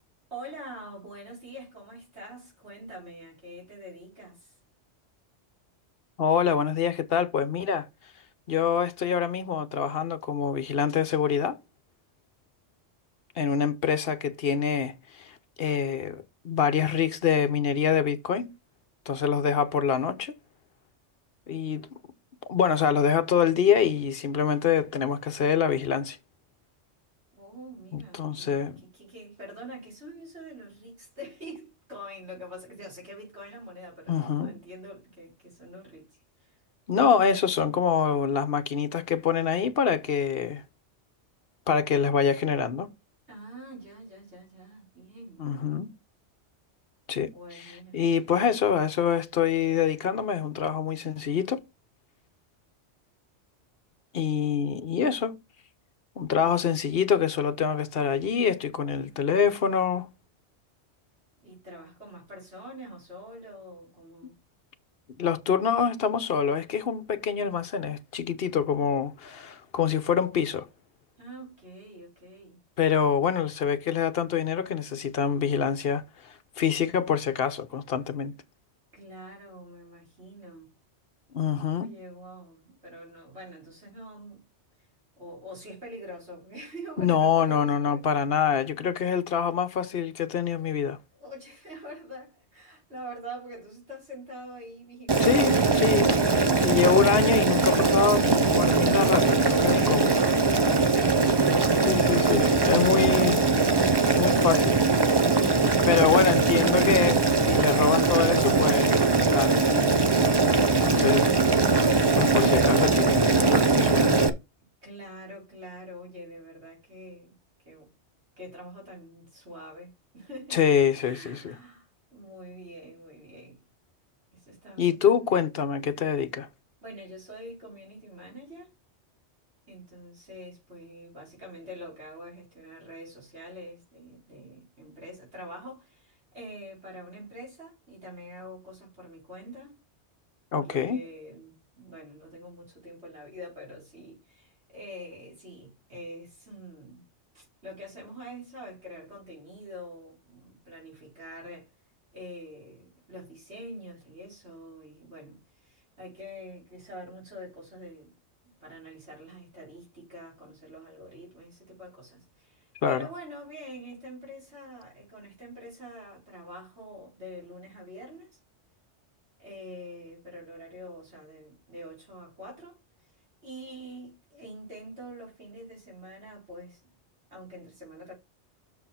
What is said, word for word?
Hola, buenos días, ¿cómo estás? Cuéntame, ¿a qué te dedicas? Hola, buenos días, ¿qué tal? Pues mira, yo estoy ahora mismo trabajando como vigilante de seguridad en una empresa que tiene eh, varias rigs de minería de Bitcoin. Entonces los deja por la noche y bueno, o sea, los deja todo el día y simplemente tenemos que hacer la vigilancia. Oh, mira, Entonces, mira, que, que, que- perdona, ¿qué son eso de los REITs de Bitcoin? Lo que pasa es que yo sé que Bitcoin es la moneda, pero no, no ujú. entiendo qué, qué son los REITs. No, esos son como las maquinitas que ponen ahí para que para que les vaya generando. Ah, ya, ya, ya, ya, bien. Ujú. Sí. Pues mira, Y pues eso, a eso estoy dedicándome, es un trabajo muy sencillito. Y, y eso, un trabajo sencillito que solo tengo que estar allí, estoy con el teléfono. ¿y trabajas con más personas o solo? Como... Los turnos estamos solos, es que es un pequeño almacén, es chiquitito, como, como si fuera un piso. Ah, ok, ok. Pero bueno, se ve que les da tanto dinero que necesitan vigilancia física por si acaso, constantemente. Claro, me imagino. Ujú. Oye, wow, pero no, bueno, entonces no, o, o sí es peligroso, bueno, no No, no, no, no, no, para nada. Yo creo que es el trabajo más fácil que he tenido en mi vida. oye, la verdad, la verdad, porque tú estás sentado ahí vigilando Sí, y... sí. Y llevo un año y nunca ha pasado, bueno, ni una rata, nunca ni cómo. Sí, sí, sí. Es muy, muy fácil. Pero bueno, entiendo que si le roban todo eso, pues necesitan vigilancia. Entonces, pues por si acaso tienen que estar sueltos. Claro, claro, oye, de verdad que, que, qué trabajo tan suave. Sí, sí, sí, sí. Muy bien, muy bien. Eso está Y bien. tú, cuéntame, ¿a qué te dedicas? Bueno, yo soy community manager, entonces, pues básicamente lo que hago es gestionar redes sociales de, de empresas. Trabajo eh, para una empresa y también hago cosas por mi cuenta, Ok, porque, bueno, no tengo mucho tiempo en la vida, pero sí, eh, sí, es mm, lo que hacemos es, ¿sabes? Crear contenido, planificar eh, los diseños y eso, y bueno, hay que, que saber mucho de cosas de, para analizar las estadísticas, conocer los algoritmos, ese tipo de cosas. Pero claro. bueno, bien, esta empresa, eh, con esta empresa trabajo de lunes a viernes, eh, pero el horario, o sea, de, de ocho a cuatro. Y e intento los fines de semana, pues, aunque entre semana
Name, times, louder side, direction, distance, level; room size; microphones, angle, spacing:
voice 1, 0.3-4.5 27.4-28.5 28.8-36.1 36.4-36.6 43.3-45.5 47.3-48.0 56.4-56.6 61.4-64.4 71.2-72.6 78.9-80.7 81.7-84.4 85.2-88.0 90.6-90.7 91.1-95.6 114.8-117.3 117.6-117.9 118.4-120.6 120.9-123.6 124.3-125.3 126.8-128.7 129.7-139.8 140.5-147.0 147.3-151.7 152.1-158.1 158.4-168.4 169.4-172.8 173.4-176.8 177.3-178.1, equal, 65° right, 4.8 m, -45 dB
voice 2, 6.2-7.9 8.5-11.6 13.4-15.3 15.6-18.5 19.1-20.3 21.5-21.9 22.5-26.2 27.9-28.8 34.1-34.5 36.9-40.6 41.7-42.9 45.4-45.9 47.1-51.6 54.1-55.4 56.2-60.1 65.2-70.7 72.8-76.0 76.6-78.3 81.3-81.9 87.0-91.0 95.2-96.1 96.6-100.1 101.7-103.4 104.1-104.8 105.9-109.0 109.3-109.6 110.8-111.3 112.2-114.3 120.5-121.5 124.8-126.5 140.5-141.0 162.8-163.1, left 7 dB, 60° left, 1.0 m, -25 dB
Boiling, 95.1-114.3, right 3 dB, 25° right, 0.6 m, -21 dB
6.8 x 4.7 x 5.7 m
omnidirectional pair, 1.2 m